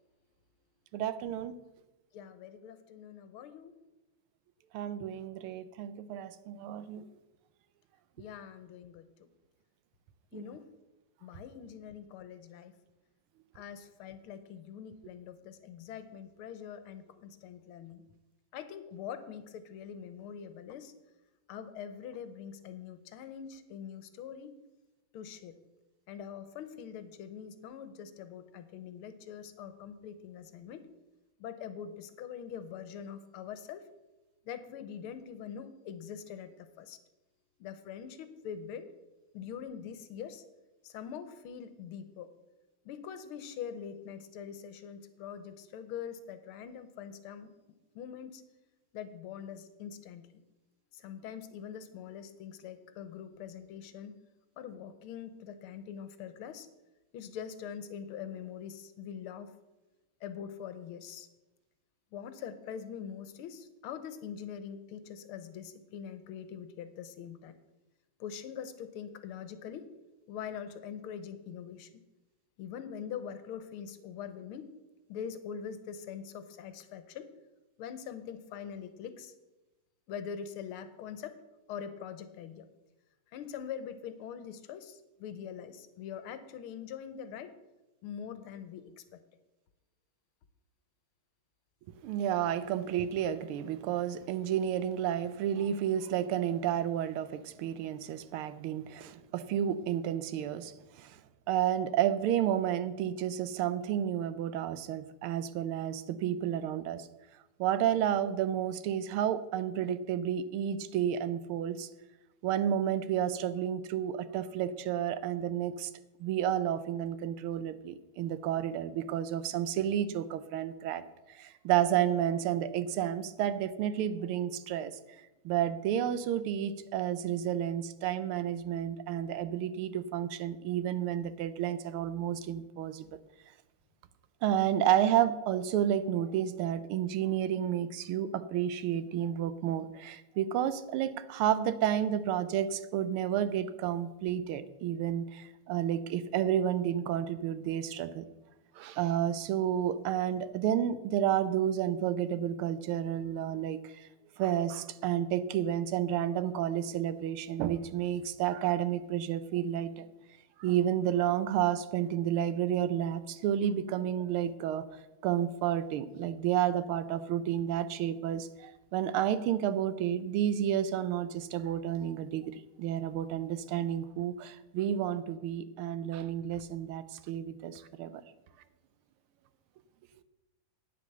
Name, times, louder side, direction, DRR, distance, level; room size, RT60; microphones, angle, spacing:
voice 1, 0.9-1.6 4.7-7.1 10.3-10.5 92.0-100.7 101.0-101.1 101.5-107.1 107.6-111.9 112.4-115.9 116.2-121.0 121.4-124.9 125.4-133.1 134.4-148.2 148.8-154.1 154.4-160.1 160.6-164.8 165.2-172.5 172.8-178.2, right 10 dB, 85° right, 14 dB, 1.6 m, -31 dB
voice 2, 2.1-3.8 8.2-9.3 10.3-10.6 11.2-12.8 13.6-18.0 18.5-20.9 21.5-24.5 25.1-25.6 26.1-30.8 31.4-33.9 34.5-37.0 37.6-38.9 39.3-40.4 40.8-42.3 42.9-47.5 48.0-48.4 48.9-50.2 50.9-54.1 54.6-56.7 57.1-59.5 60.2-61.3 62.1-67.6 68.2-69.9 70.3-72.0 72.6-74.7 75.1-77.3 77.8-79.3 80.1-81.4 81.7-82.7 83.3-87.5 88.0-89.2, left 8 dB, 90° left, 11 dB, 1.7 m, -43 dB
9.3 x 7.6 x 6.7 m, 1.0 s
omnidirectional pair, 2.3 m